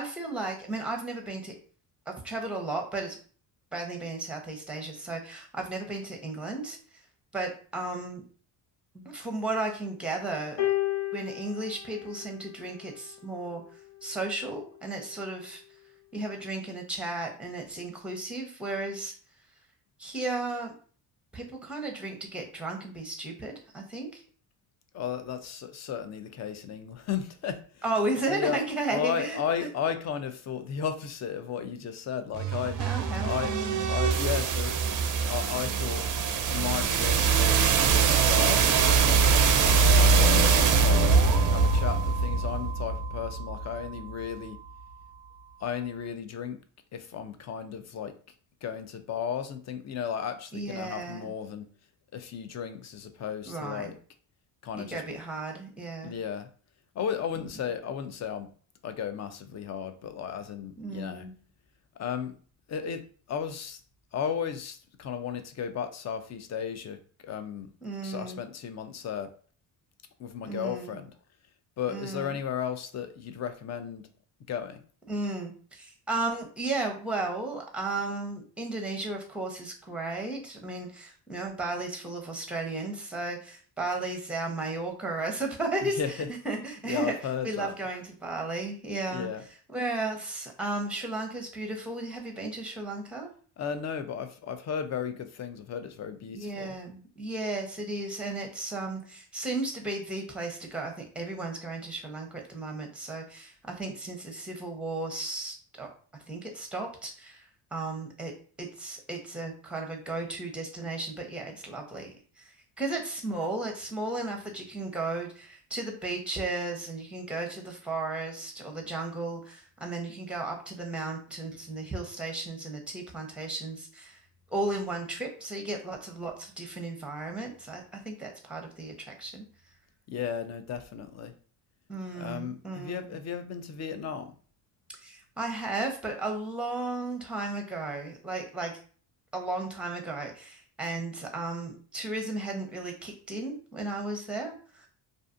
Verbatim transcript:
I feel like, I mean, I've never been to, I've travelled a lot, but it's mainly been in Southeast Asia, so I've never been to England. But um, from what I can gather, when English people seem to drink, it's more social, and it's sort of, you have a drink and a chat and it's inclusive, whereas here people kind of drink to get drunk and be stupid, I think. Oh, that's certainly the case in England. Oh, is it? Yeah. Okay. I, I, I kind of thought the opposite of what you just said. Like I, okay. I, I, yeah, so I, I thought my have a chat for things. I'm the type of person, like I only really, I only really drink if I'm kind of like going to bars and think, you know, like actually yeah. gonna have more than a few drinks as opposed right. to like. Kind of you go just, a bit hard, yeah. Yeah, I, w- I wouldn't say I wouldn't say I'm I go massively hard, but like as in mm. you know, um, it, it I was I always kind of wanted to go back to Southeast Asia, um, mm. so I spent two months there with my girlfriend. Mm. But mm. is there anywhere else that you'd recommend going? Mm. Um, yeah, well, um, Indonesia of course is great. I mean, you know, Bali's full of Australians, so. Bali's our Mallorca, I suppose. Yeah, yeah I've heard we that. Love going to Bali. Yeah. yeah. Where else? Um, Sri Lanka's beautiful. Have you been to Sri Lanka? Uh, no, but I've I've heard very good things. I've heard it's very beautiful. Yeah. Yes, it is, and it's um seems to be the place to go. I think everyone's going to Sri Lanka at the moment. So I think since the civil war, st- I think it stopped. Um, it it's it's a kind of a go-to destination. But yeah, it's lovely. Because it's small, it's small enough that you can go to the beaches and you can go to the forest or the jungle, and then you can go up to the mountains and the hill stations and the tea plantations all in one trip. So you get lots of lots of different environments. I, I think that's part of the attraction. Yeah, no, definitely. Mm, um, mm. Have you ever, have you ever been to Vietnam? I have, but a long time ago, like like a long time ago. And um, tourism hadn't really kicked in when I was there.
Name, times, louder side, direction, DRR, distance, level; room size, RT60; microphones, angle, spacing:
voice 1, 0.0-1.6 2.1-3.2 3.7-7.0 7.3-8.2 8.9-10.6 11.1-13.6 14.0-15.6 16.1-19.1 20.0-20.7 21.3-24.2 27.8-29.7 32.8-33.9 50.5-51.3 53.5-53.9 54.7-56.2 57.4-57.7 60.8-61.3 67.8-68.4 70.4-71.0 71.9-72.3 75.1-87.2 87.4-89.3 89.7-93.3 96.3-105.9 106.3-108.3 108.6-124.2 124.5-129.4 131.9-133.1 135.0-138.8 139.3-144.9, right 2 dB, ahead, 2 dB, 0.7 m, -34 dB
sound 1, 10.6-13.1 14.1-14.2, left 16 dB, 80° left, 1.0 m, -32 dB
voice 2, 24.9-28.0 28.3-28.6 28.9-32.8 33.2-33.6 33.9-36.1 36.5-39.4 40.0-41.1 41.5-44.6 45.6-46.6 46.9-48.1 48.6-51.7 52.1-54.0 54.6-55.2 56.0-56.5 57.0-58.5 58.8-61.3 62.0-62.3 62.7-63.8 64.1-67.7 68.0-69.3 70.2-71.1 71.8-74.0 74.5-74.8 85.8-86.3 86.8-88.0 89.1-89.5 93.6-96.7 130.1-131.3 132.1-134.3, left 8 dB, 35° left, 9 dB, 0.4 m, -34 dB
sound 2, 32.3-44.2, right 5 dB, 45° right, 0.4 m, -23 dB
2.5 x 2.4 x 2.5 m, 0.43 s
supercardioid pair, 75°, 47 cm